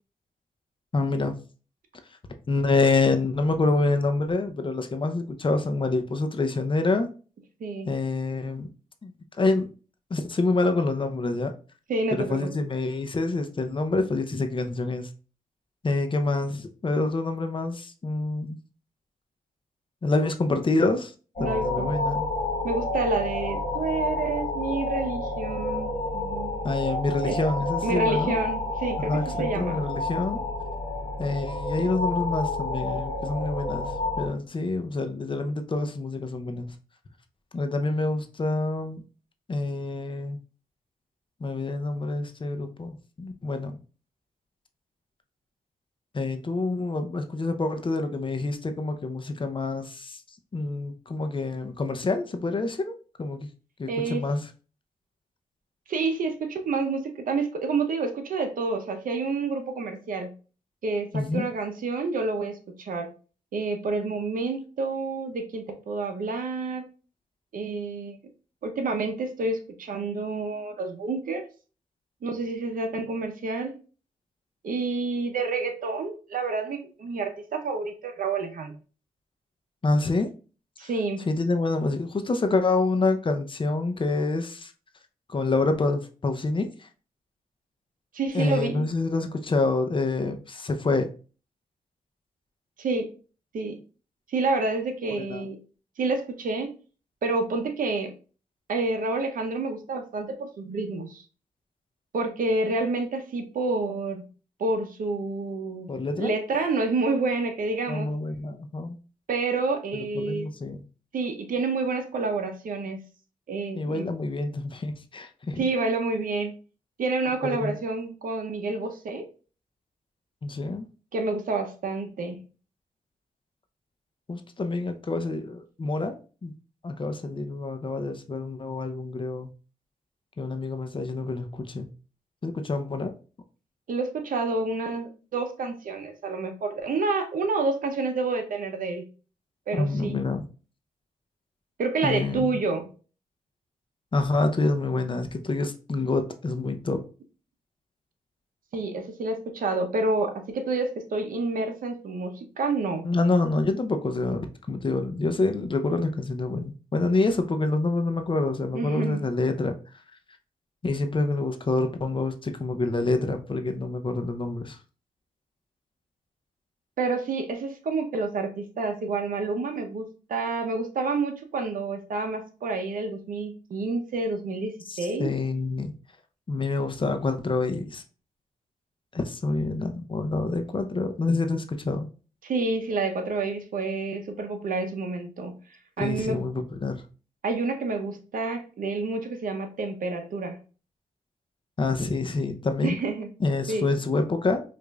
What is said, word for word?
Ah, mira. Eh, no me acuerdo muy bien el nombre, pero las que más he escuchado son Mariposa Traicionera. Sí, eh, ay, soy muy malo con los nombres, ¿ya? sí, no te Pero fácil si preocupes. me dices este, el nombre, fácil si sé qué canción es. Eh, ¿qué más? Eh, Otro nombre más. mm, Labios compartidos. No, También es muy buena. me gusta la de tú eres mi religión. Ah, ya, Mi Sí, religión, esa mi se llama, ¿no? religión. Sí, creo que Ajá, así se exacto, Mi llama. religión. Eh, y hay unos nombres más también, eh, que son muy buenas. Pero sí, o sea, literalmente todas sus músicas son buenas. Eh, también me gusta. eh, Me olvidé el nombre de este grupo. Bueno, eh, tú escuchas aparte de lo que me dijiste, como que música más, mm, como que comercial, ¿se podría decir? Como que, que escuche Eh, más. sí, sí, escucho más música. También, escu- como te digo, escucho de todo. O sea, si hay un grupo comercial que saque Ujú. una canción, yo lo voy a escuchar. Eh, por el momento, ¿de quién te puedo hablar? Eh, últimamente estoy escuchando Los Bunkers. No sé si se sea tan comercial. Y de reggaetón, la verdad, mi, mi artista favorito es Rauw Alejandro. Ah, sí, Sí, sí, tiene buena música. Justo sacaba una canción que es con Laura Pa- Pausini. sí, sí lo Eh, no vi. sé si lo has escuchado. eh, Se fue. Sí, sí. Sí, la verdad es de Buena. que sí la escuché, pero ponte que eh, Rauw Alejandro me gusta bastante por sus ritmos, porque realmente así por, por su ¿Por letra? letra no es muy buena, que No, digamos, muy buena. Ajá. pero Pero por ritmo eh, sí. sí, y tiene muy buenas colaboraciones. Y baila eh, muy bien también. Sí, baila muy bien. Tiene una Por ejemplo, colaboración con Miguel Bosé sí. que me gusta bastante. Justo también acaba de salir Mora. Acaba de salir, acaba de sacar un nuevo álbum, creo. Que un amigo me está diciendo que lo escuche. ¿Has escuchado Mora? Lo he escuchado unas dos canciones, a lo mejor. de- Una, una o dos canciones debo de tener de él, Ah, pero no, sí. mira. Creo que la de Eh, Tuyo. ajá, tuya es muy buena. Es que tuya es God, es muy top. Sí, esa sí la he escuchado, pero así que tú dices que estoy inmersa en su música, no. No, no, no, yo tampoco, o sea, como te digo, yo sé, recuerdo las canciones buenas. Bueno, ni eso, porque los nombres no me acuerdo, o sea, me acuerdo de la letra. Y siempre en el buscador pongo este como que la letra, porque no me acuerdo los nombres. Pero sí, ese es como que los artistas, igual Maluma me gusta, me gustaba mucho cuando estaba más por ahí del dos mil quince, dos mil dieciséis. Sí, a mí me gustaba Cuatro Babies. Estoy enamorado de Cuatro. No sé si lo has escuchado. Sí, sí, la de Cuatro Babies fue súper popular en su momento. A Sí, mí sí, me, muy popular. hay una que me gusta de él mucho que se llama Temperatura. Ah, sí, sí, también eh, fue en Sí, su época.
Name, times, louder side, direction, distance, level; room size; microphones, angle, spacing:
voice 1, 0.9-1.3 2.5-7.1 7.9-8.7 9.0-9.7 10.1-11.5 12.1-15.1 15.8-18.6 20.0-21.1 21.4-22.3 26.6-28.4 29.0-30.4 31.2-36.7 37.5-39.0 39.5-40.4 41.4-43.8 46.1-50.2 50.5-53.5 53.8-54.5 61.1-61.5 79.8-80.3 80.8-80.9 81.3-84.7 85.3-86.9 88.3-91.1 95.2-95.5 105.9-106.3 107.9-109.0 109.9-110.8 113.7-115.6 117.4-117.8 120.4-120.9 124.3-126.2 126.4-126.5 126.8-129.5 130.4-131.9 132.4-133.1 139.7-140.5 142.0-142.6 144.1-147.0 153.0-159.8 160.8-164.8 174.9-175.9 176.5-178.0 179.1-182.1 186.0-187.0 191.8-193.0 193.4-194.6, left 3 dB, 35° left, 0.5 m, -27 dB
voice 2, 11.9-12.6 21.4-21.9 22.6-26.5 27.2-27.4 27.8-29.8 53.9-54.2 55.9-60.3 60.8-63.1 63.5-66.9 67.5-68.2 68.6-71.4 72.2-73.7 74.6-78.7 80.8-81.2 88.1-88.8 92.8-93.1 93.5-93.8 94.3-95.6 96.0-96.7 97.2-98.1 98.7-101.2 102.1-104.2 104.6-108.1 109.3-110.5 111.1-113.0 113.5-114.1 115.6-116.5 117.0-119.2 121.1-122.4 133.9-139.0 139.7-140.2 141.8-142.8 148.7-153.0 158.7-159.2 167.0-175.3 182.4-185.5 186.0-186.4 187.4-190.6 192.8-193.3 193.7-194.0, right 3 dB, 70° right, 0.7 m, -29 dB
sound 1, 21.4-34.3, left 2 dB, 55° left, 1.0 m, -30 dB
4.9 x 2.5 x 2.3 m
cardioid pair, 70°, 14 cm